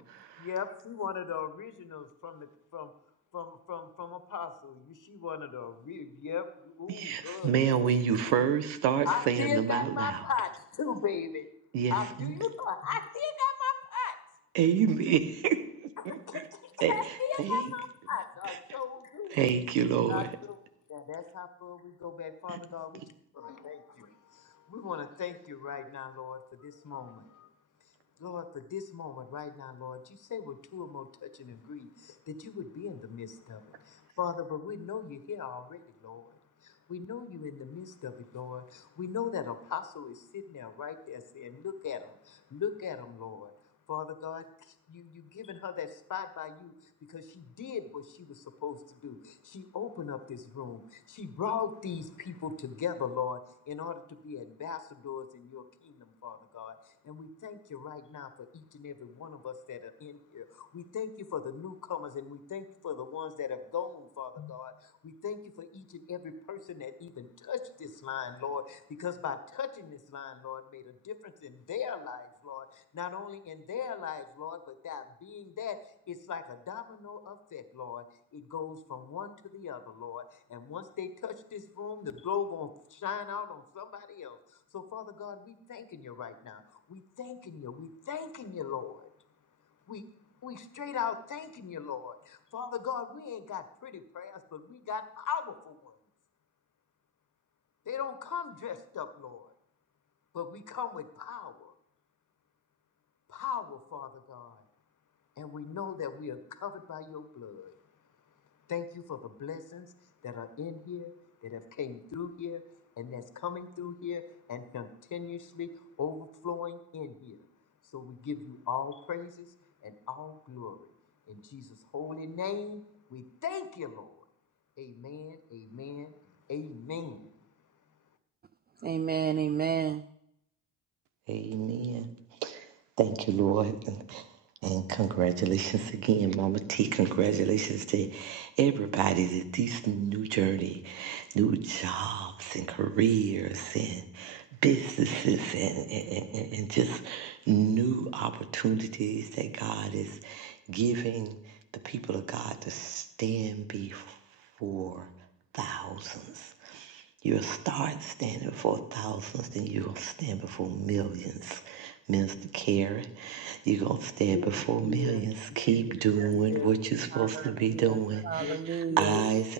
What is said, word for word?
Yep, she one of the originals from the from from from from Apostle. She one of the yep. Ooh, man, when you first start I saying them out loud, I still got my pots too, baby. Yes. I, do you know? I still got my pots. Amen. I still got my pots. I so do. Thank you, Lord. So, that's how far we go back, Father God. We want to thank you. We want to thank you right now, Lord, for this moment. Lord, for this moment right now, Lord, you say we're two or more touch and agree that you would be in the midst of it. Father, but we know you're here already, Lord. We know you in the midst of it, Lord. We know that Apostle is sitting there right there saying, look at him. Look at him, Lord. Father God, you, you given her that spot by you because she did what she was supposed to do. She opened up this room. She brought these people together, Lord, in order to be ambassadors in your kingdom, Father God. And we thank you right now for each and every one of us that are in here. We thank you for the newcomers, and we thank you for the ones that have gone, Father God. We thank you for each and every person that even touched this line, Lord, because by touching this line, Lord, made a difference in their lives, Lord. Not only in their lives, Lord, but that being that, it's like a domino effect, Lord. It goes from one to the other, Lord. And once they touch this room, the glow gonna shine out on somebody else. So, Father God, we thanking you right now. We thanking you. We thanking you, Lord. We we straight out thanking you, Lord. Father God, we ain't got pretty prayers, but we got powerful ones. They don't come dressed up, Lord, but we come with power. Power, Father God. And we know that we are covered by your blood. Thank you for the blessings that are in here, that have came through here, and that's coming through here, and continuously overflowing in here. So we give you all praises and all glory. In Jesus' holy name, we thank you, Lord. Amen, amen, amen. Amen, amen. Amen. Thank you, Lord. And, and congratulations again, Mama T. Congratulations to everybody that this new journey, new jobs and careers and businesses and, and, and just new opportunities that God is giving the people of God to stand before thousands. You'll start standing before thousands, then you're going to stand before millions. Minister Karen, you're going to stand before millions. Keep doing what you're supposed to be doing. Hallelujah. Eyes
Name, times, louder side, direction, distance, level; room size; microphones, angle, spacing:
voice 1, 0.4-2.9 3.3-7.9 8.3-8.4 9.0-11.5 11.9-14.2 16.0-19.4 20.1-20.3 20.9-23.0 23.3-27.5 28.2-43.5 43.9-46.7 47.0-53.4 53.7-75.8 76.1-78.0 78.3-89.1 89.9-90.0 90.4-96.0 97.8-99.5 100.3-101.7 103.3-104.6 105.4-107.7 108.7-109.9 110.2-111.1 111.4-112.6 113.0-117.4 117.9-119.5 119.8-120.9 121.3-122.8 123.1-124.2 124.8-126.2 126.5-127.3 164.3-164.5 164.8-165.2 166.3-166.8 168.4-168.6 168.9-169.4, left 7 dB, 45° left, 1.5 m, -38 dB
voice 2, 6.9-10.2 11.7-12.3 14.5-16.4 16.8-16.9 17.4-17.7 18.5-18.6 19.3-20.2 22.5-22.6 131.3-132.1 132.4-132.7 133.0-134.3 134.6-154.2 154.6-155.1 155.5-169.5, right 9 dB, 90° right, 1.1 m, -29 dB
voice 3, 128.8-130.1 167.1-167.4 167.7-168.0 168.2-169.2, right 8 dB, 25° right, 0.4 m, -31 dB
18.0 x 8.9 x 3.5 m
supercardioid pair, 70°, 42 cm